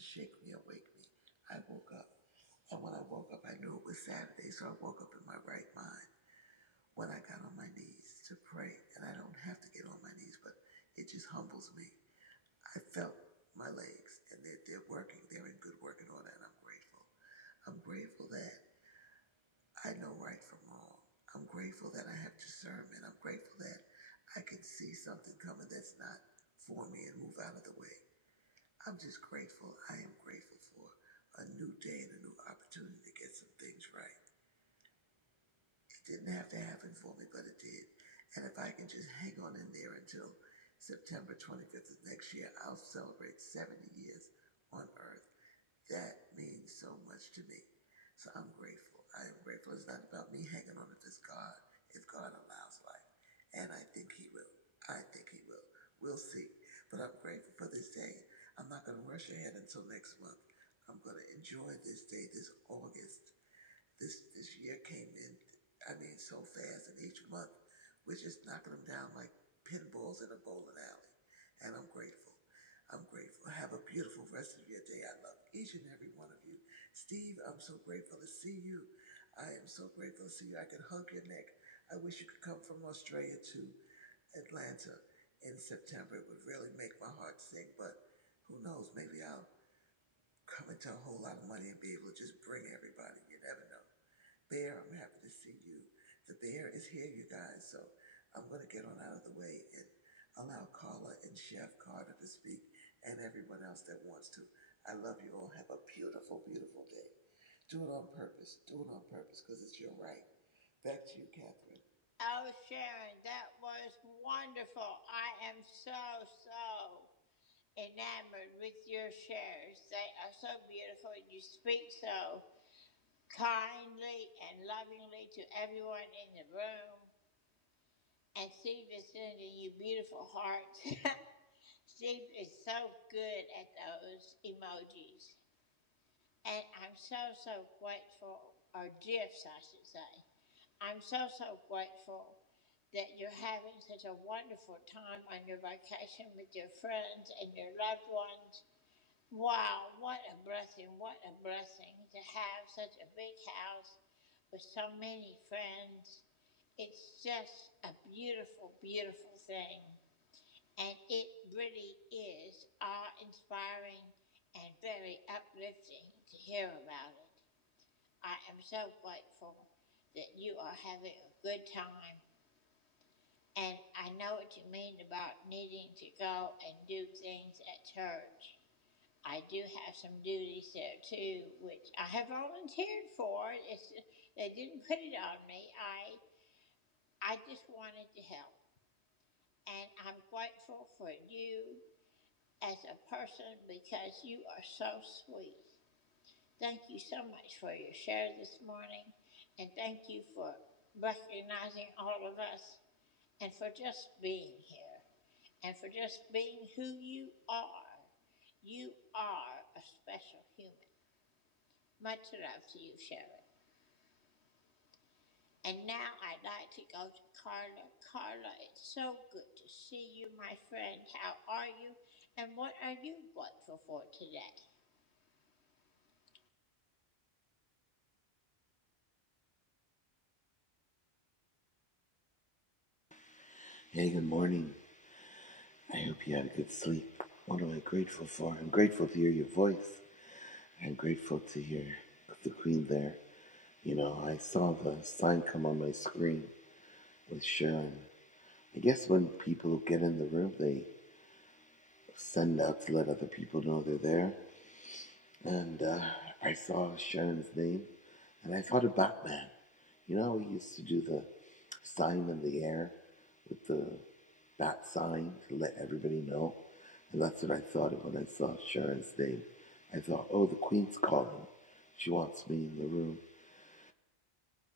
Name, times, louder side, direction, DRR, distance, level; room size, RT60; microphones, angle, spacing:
voice 1, 0.0-13.2 13.5-19.2 19.7-21.0 21.3-26.3 26.6-34.2 34.8-34.9 35.9-69.3 69.6-89.9 90.5-111.8, right 3 dB, 25° right, 8 dB, 1.6 m, -50 dB
voice 2, 112.2-117.1 117.8-122.9 123.3-127.1 128.4-131.2 131.6-135.4 136.4-140.2 140.5-142.3 142.9-148.6 149.3-156.2 156.8-160.0 160.3-164.1 164.5-167.3 168.2-169.7 170.1-172.2 173.6-178.6 179.2-186.2 186.5-186.7 187.2-188.5 189.7-191.8 192.6-195.8 196.2-200.6 200.9-202.8 203.4-205.0 205.3-208.1 208.4-210.8 212.0-213.4 215.6-224.7, left 5 dB, 70° left, 10 dB, 1.7 m, -45 dB
voice 3, 233.1-251.7 252.1-259.5 260.1-262.9 263.6-264.0 264.6-273.9, equal, 5° left, 7 dB, 1.7 m, -35 dB
25.5 x 20.0 x 9.5 m, 0.90 s
omnidirectional pair, 1.1 m